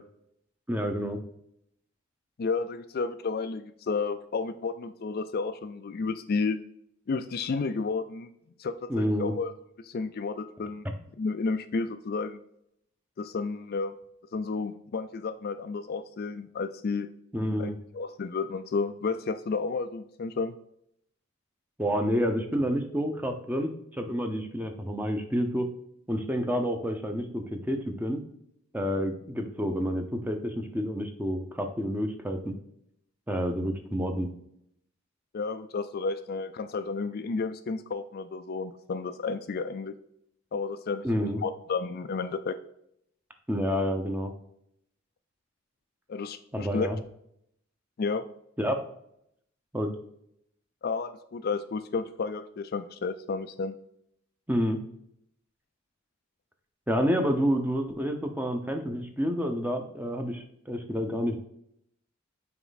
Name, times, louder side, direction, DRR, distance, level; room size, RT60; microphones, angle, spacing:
voice 1, 0.7-1.2 8.9-9.3 17.3-17.8 21.8-25.7 26.1-28.2 28.7-32.5 33.3-34.3 41.0-41.4 43.5-44.3 46.5-47.0 48.6-48.8 49.7-49.9 54.5-54.8 56.9-61.4, equal, 10° right, 5 dB, 0.8 m, -29 dB
voice 2, 2.4-6.6 7.1-8.3 8.6-9.5 9.8-10.8 11.2-12.4 13.2-13.9 14.3-17.1 17.6-20.6 35.3-39.9 40.5-42.6 46.1-46.9 48.0-48.3 50.8-53.7, left 4 dB, 45° left, 10 dB, 0.4 m, -32 dB
5.8 x 4.4 x 4.0 m, 0.74 s
head